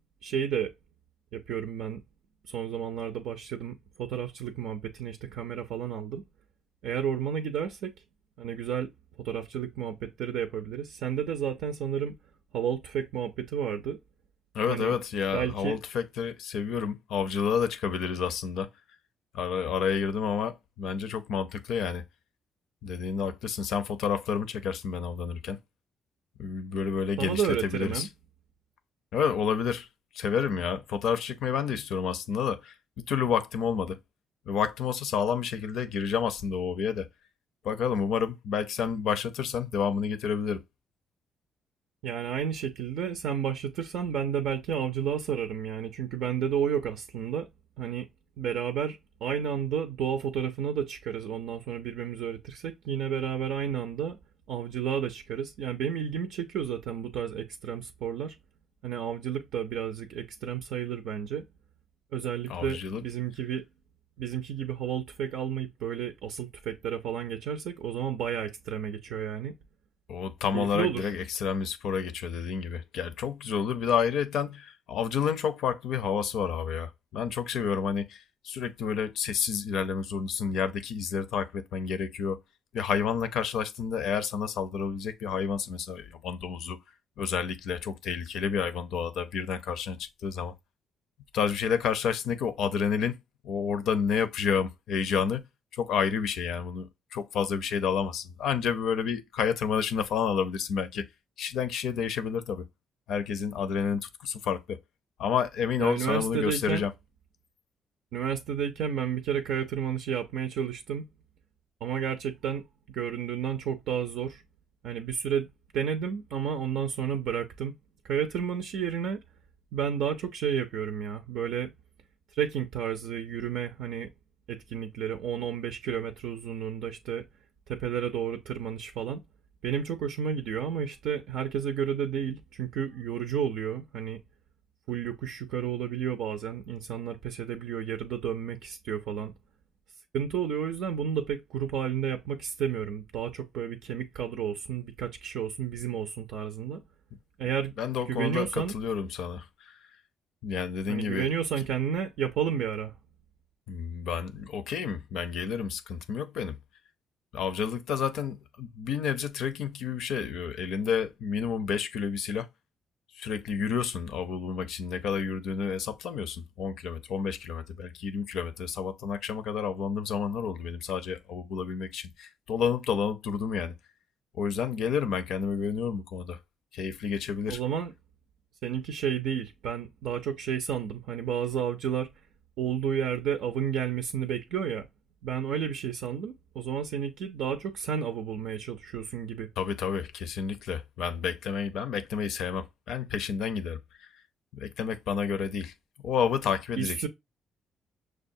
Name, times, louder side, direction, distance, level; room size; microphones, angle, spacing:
voice 1, 0.2-0.7 1.3-2.0 2.5-6.2 6.8-7.9 8.4-8.9 9.2-12.2 12.5-14.0 14.7-14.9 15.3-15.8 27.2-28.1 42.0-47.5 47.8-48.1 48.4-54.2 54.5-58.4 58.8-61.4 62.1-63.6 64.2-69.5 70.5-71.1 105.8-106.9 108.1-111.0 111.8-114.4 114.8-117.7 118.0-119.2 119.7-121.7 122.3-124.1 124.5-127.2 127.7-129.2 129.6-134.2 134.9-139.3 140.1-146.8 147.4-147.7 148.1-148.7 150.9-152.9 177.5-177.9 178.6-182.1 182.6-184.9 185.2-189.5 196.8-197.1, right 8 dB, 85° right, 0.5 m, -31 dB
voice 2, 14.5-18.7 19.3-22.0 22.8-25.6 26.4-28.1 29.1-29.9 30.1-32.7 33.1-34.0 34.5-37.1 37.6-40.6 62.5-63.0 70.1-82.4 82.7-86.8 87.2-90.5 91.3-95.4 95.7-101.1 101.4-102.6 103.1-104.8 105.2-106.9 147.8-149.8 150.4-151.3 153.7-156.6 157.3-162.5 163.1-173.7 174.4-176.4 176.7-177.6 189.6-194.1 194.5-195.7 196.0-197.1, left 7 dB, 80° left, 0.5 m, -30 dB
6.1 x 2.2 x 2.6 m
cardioid pair, 90°, 0 cm